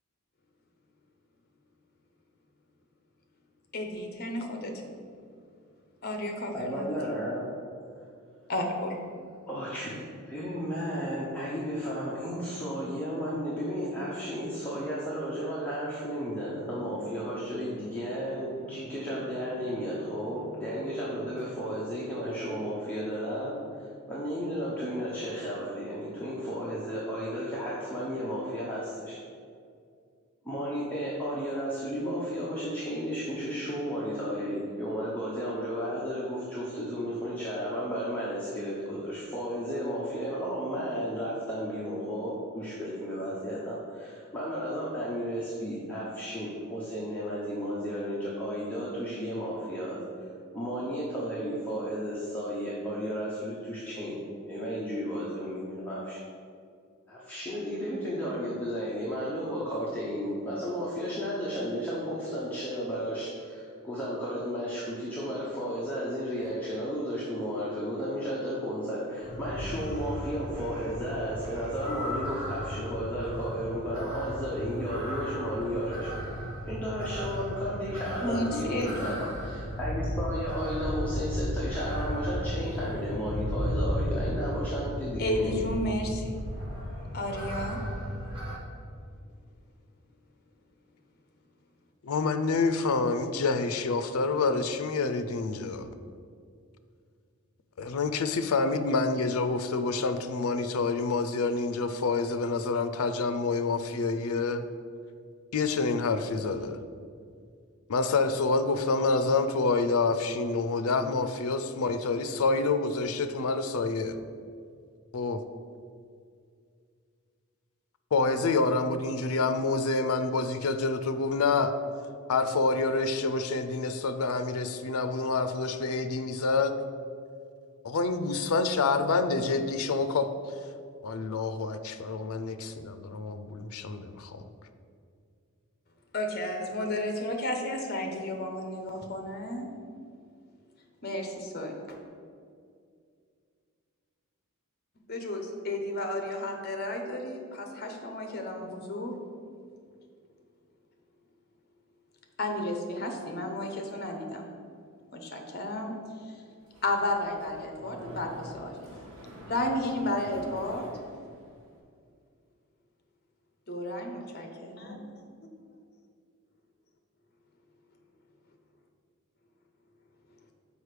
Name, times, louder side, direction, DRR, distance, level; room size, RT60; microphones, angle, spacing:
voice 1, 3.7-4.9 6.0-7.1 8.5-9.0 78.2-79.1 85.2-86.4 87.1-87.8 136.1-139.7 141.0-142.0 145.1-149.2 152.4-154.4 155.1-155.9 156.8-158.7 159.5-160.9 163.7-165.0, left 1 dB, 45° left, 4 dB, 0.9 m, -32 dB
voice 2, 6.5-7.4 9.5-29.2 30.4-50.0 50.5-56.2 57.1-76.1 76.7-85.6, equal, 5° left, -8 dB, 0.9 m, -33 dB
sound 1, 16.6-21.6, equal, 50° right, 1.8 m, -49 dB
sound 2, 69.2-88.5, equal, 25° right, 1.7 m, -35 dB
voice 3, 92.0-95.9 97.8-104.6 105.5-106.8 107.9-114.1 115.1-115.4 118.1-121.7 122.3-126.7 127.8-130.3 131.0-134.4, left 3 dB, 75° left, 9 dB, 0.5 m, -27 dB
Mechanisms, 156.6-161.8, equal, 80° right, 1.5 m, -47 dB
6.4 x 5.2 x 4.9 m, 2.2 s
head